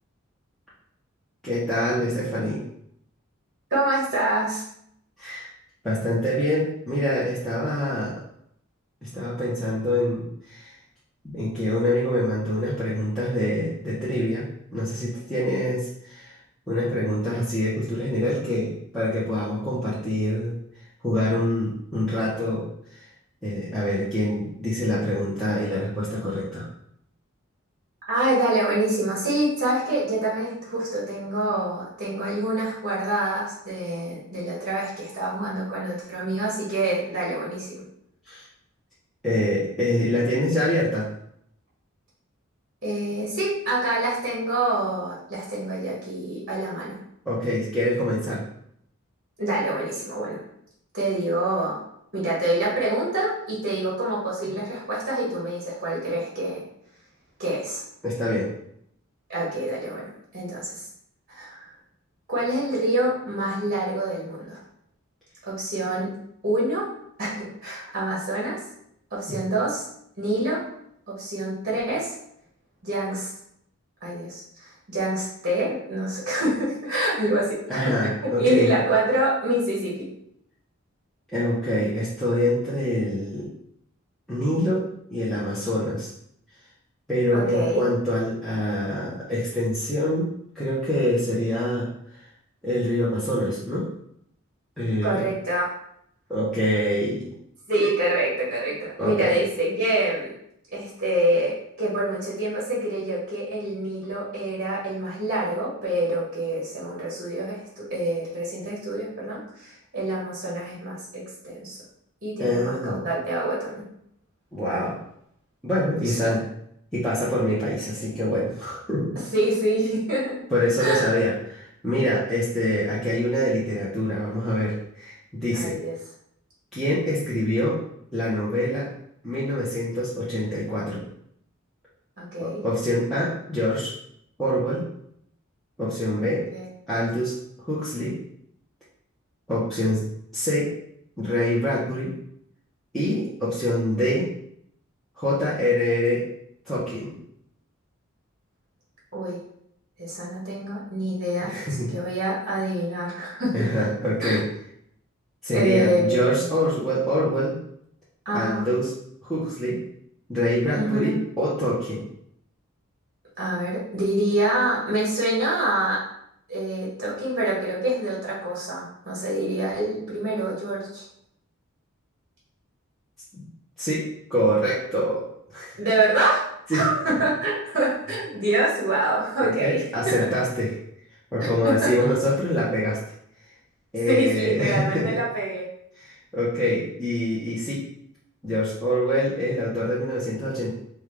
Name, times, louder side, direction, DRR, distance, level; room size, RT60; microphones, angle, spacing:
voice 1, 1.4-2.6 5.2-5.5 5.8-8.1 9.0-10.8 11.2-14.5 14.7-16.3 16.7-20.6 21.0-22.7 23.4-26.7 38.3-38.5 39.2-41.1 47.3-48.5 58.0-58.5 69.3-69.4 77.7-78.7 81.3-83.5 84.3-86.1 87.1-91.9 92.6-93.9 94.8-95.3 96.3-97.2 99.0-99.4 112.4-113.1 114.5-115.0 115.6-116.4 116.9-119.1 120.5-125.8 126.7-127.8 128.1-128.9 129.2-131.1 132.4-133.9 134.4-134.9 135.8-136.5 136.9-138.2 139.5-140.1 140.3-140.7 141.2-142.2 142.9-144.3 145.2-146.2 146.7-147.2 151.4-151.9 153.5-154.5 155.4-157.6 158.3-158.9 159.2-159.8 160.3-162.1 173.3-173.5 173.8-175.2 175.5-175.8 176.7-176.9 179.4-180.8 181.3-183.0 183.9-185.2 186.1-187.8 188.4-190.7, left 1 dB, ahead, -11 dB, 0.8 m, -25 dB
voice 2, 3.7-4.6 28.1-37.8 42.8-47.0 49.4-50.4 50.9-51.8 52.1-56.6 57.4-57.8 59.3-60.1 60.3-60.7 61.3-61.7 62.3-64.6 65.5-66.9 67.2-68.6 69.1-69.8 70.2-70.6 71.1-72.1 72.8-73.3 74.0-80.1 87.3-87.8 95.0-95.7 97.7-100.3 100.7-111.8 112.2-113.8 116.0-116.3 119.3-120.4 120.8-121.1 125.5-125.9 132.2-132.6 136.2-136.3 136.5-136.7 149.1-149.4 150.0-151.6 151.9-153.7 154.2-154.4 155.5-156.4 158.2-158.7 160.7-161.2 163.4-166.0 166.5-171.0 175.8-180.1 181.4-182.1 184.1-185.6, right 1 dB, 40° right, -6 dB, 1.3 m, -26 dB
5.3 x 2.3 x 3.2 m, 0.71 s
head